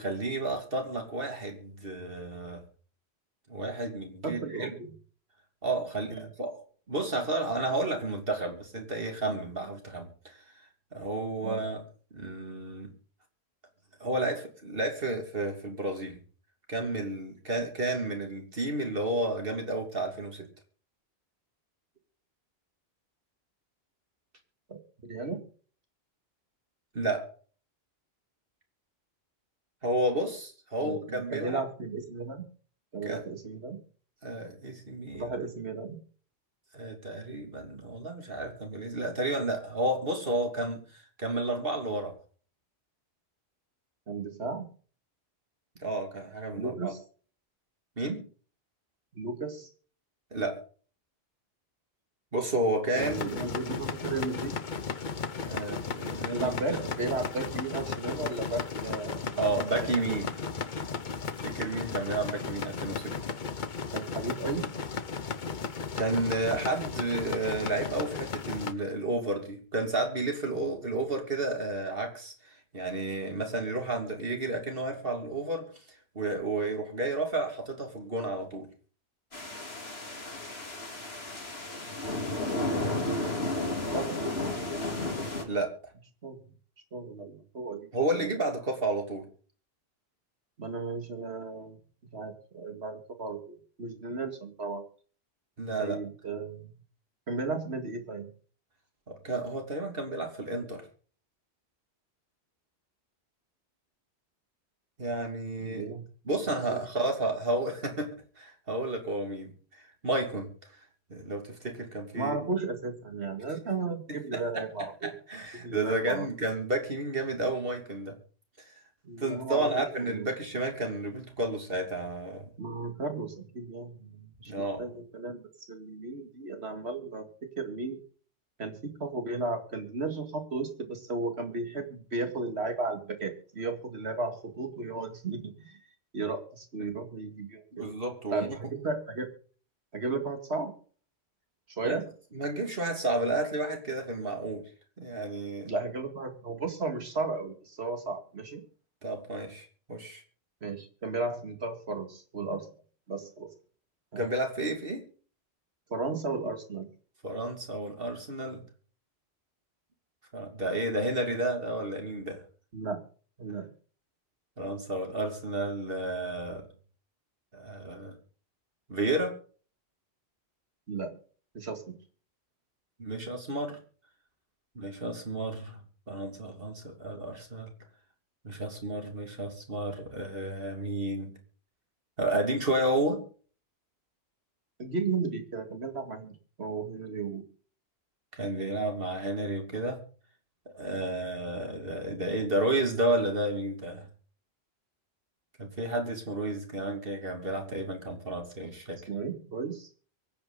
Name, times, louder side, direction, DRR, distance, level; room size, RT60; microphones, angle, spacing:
voice 1, 0.0-2.6 3.5-4.7 5.6-10.4 10.9-11.8 12.1-12.9 14.0-16.2 16.7-20.4 26.9-27.3 29.8-31.6 33.0-33.2 34.2-35.4 36.7-42.1 45.8-46.9 48.0-48.2 50.3-50.6 52.3-53.3 55.5-56.8 59.4-60.3 61.4-63.1 66.0-75.7 76.1-78.7 85.4-85.7 87.9-89.2 95.6-96.0 99.1-100.8 105.0-105.8 106.3-109.5 110.0-110.5 111.1-112.4 114.1-114.4 114.8-118.1 118.6-118.7 119.2-122.5 124.5-124.8 137.7-138.6 141.8-142.0 142.3-144.6 145.0-145.7 149.0-150.2 154.2-155.0 157.2-158.6 160.3-162.4 164.6-166.6 167.5-168.2 168.9-169.4 173.0-173.8 174.7-175.8 176.1-177.7 178.4-181.3 182.2-183.2 188.3-190.0 190.7-194.1 195.6-199.0, right 2 dB, 60° right, 3 dB, 3.1 m, -31 dB
voice 2, 4.2-4.9 6.1-6.3 11.4-11.6 24.7-25.5 30.8-32.5 32.9-33.8 35.1-36.0 44.1-44.6 46.6-47.0 49.1-49.7 52.9-54.6 56.3-59.6 63.9-64.8 82.3-83.6 83.9-84.2 86.2-86.4 86.9-88.3 90.6-91.8 92.1-94.9 95.8-96.7 97.3-98.3 105.6-106.1 106.7-106.8 112.1-115.1 115.6-116.3 119.0-120.3 122.6-128.0 128.6-135.8 136.1-137.9 138.3-139.3 139.9-140.7 141.7-142.1 145.6-148.6 150.6-152.7 153.1-153.5 154.1-154.2 155.9-156.9 162.7-163.0 163.4-163.7 170.9-171.1 171.5-172.0 184.8-186.3 186.6-187.5 199.1-199.9, right 3 dB, 80° right, 6 dB, 2.4 m, -35 dB
sound 1, 53.0-68.7, left 5 dB, 50° left, 1.0 m, -35 dB
sound 2, 79.3-85.4, left 2 dB, 70° left, 3.0 m, -33 dB
23.5 x 8.6 x 3.9 m, 0.42 s
omnidirectional pair, 1.1 m